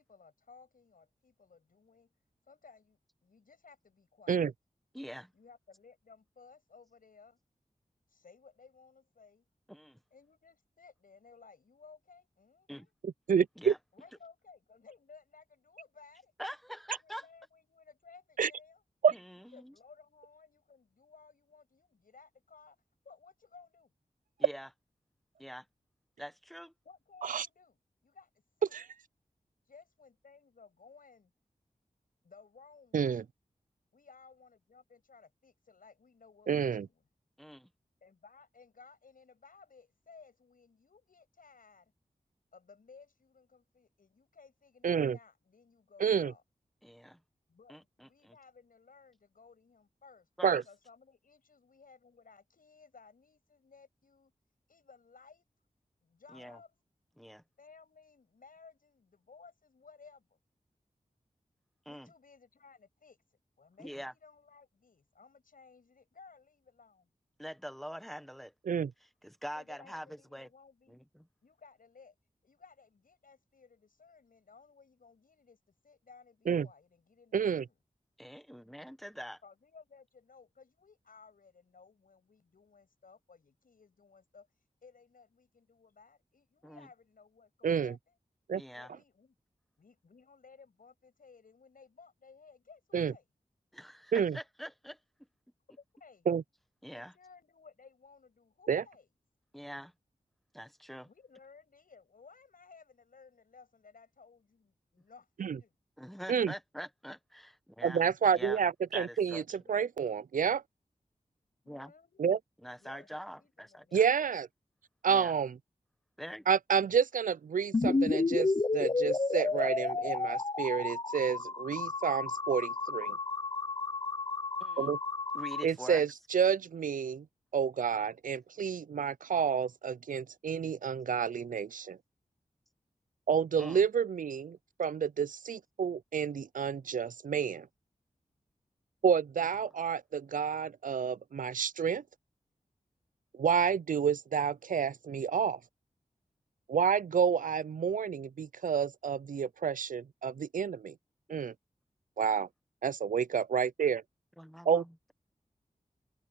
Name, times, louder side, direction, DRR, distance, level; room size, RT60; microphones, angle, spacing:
voice 1, 0.0-2.1 2.5-4.5 5.3-7.4 8.1-9.5 10.1-12.9 13.9-16.3 17.0-18.8 19.5-22.8 23.0-23.9 26.8-28.3 28.6-28.8 29.7-31.3 32.2-33.2 33.9-37.0 38.0-41.9 42.5-46.4 47.5-50.3 50.6-54.3 54.7-55.5 56.0-56.7 57.6-60.4 61.9-63.2 63.6-67.1 69.6-71.0 71.4-72.1 72.4-75.6 75.8-77.8 79.4-84.5 84.8-88.2 88.7-89.3 89.8-93.3 95.8-96.3 96.9-99.1 101.0-105.8 109.3-109.8 111.6-112.4 112.8-113.1 113.4-114.4 120.2-120.3, left 5 dB, 85° left, 6.9 m, -58 dB
voice 2, 4.9-5.3 9.7-10.0 12.7-12.9 13.6-13.8 16.4-17.2 19.1-19.7 24.4-24.7 25.4-25.6 26.2-26.7 37.4-37.7 46.8-47.2 47.7-48.4 50.4-50.6 56.3-56.6 57.2-57.4 61.8-62.1 63.8-64.1 67.4-68.5 69.0-70.1 70.3-70.5 70.9-71.3 78.2-79.4 86.6-86.9 88.5-88.9 93.7-95.0 96.8-97.1 99.5-99.9 100.5-101.1 106.0-108.0 108.3-108.6 108.9-109.4 111.7-111.9 112.6-114.0 115.0-115.3 116.2-116.5 124.6-125.0 125.3-126.0 133.6-133.9 154.4-155.1, equal, ahead, 1.3 m, -45 dB
voice 3, 13.0-13.7 18.4-18.5 19.0-19.1 27.2-27.5 28.7-28.8 32.9-33.2 36.5-36.9 44.8-45.2 46.0-46.3 50.4-50.6 68.7-68.9 76.5-76.7 77.3-77.6 87.6-87.9 88.5-88.6 92.9-93.1 94.1-94.4 96.3-96.4 98.7-98.8 105.4-105.6 106.3-106.5 107.8-109.4 109.7-110.6 112.2-112.4 113.9-114.5 115.0-115.5 116.5-123.2 124.8-125.0 125.6-127.2 127.5-132.0 133.3-137.7 139.0-142.0 143.4-145.6 146.7-150.9 151.3-151.5 152.2-152.5 152.8-154.0 154.7-154.8, right 7 dB, 70° right, 0.4 m, -29 dB
sound 1, 117.7-125.6, left 3 dB, 35° left, 0.7 m, -31 dB
open air
wide cardioid pair, 100°, 14 cm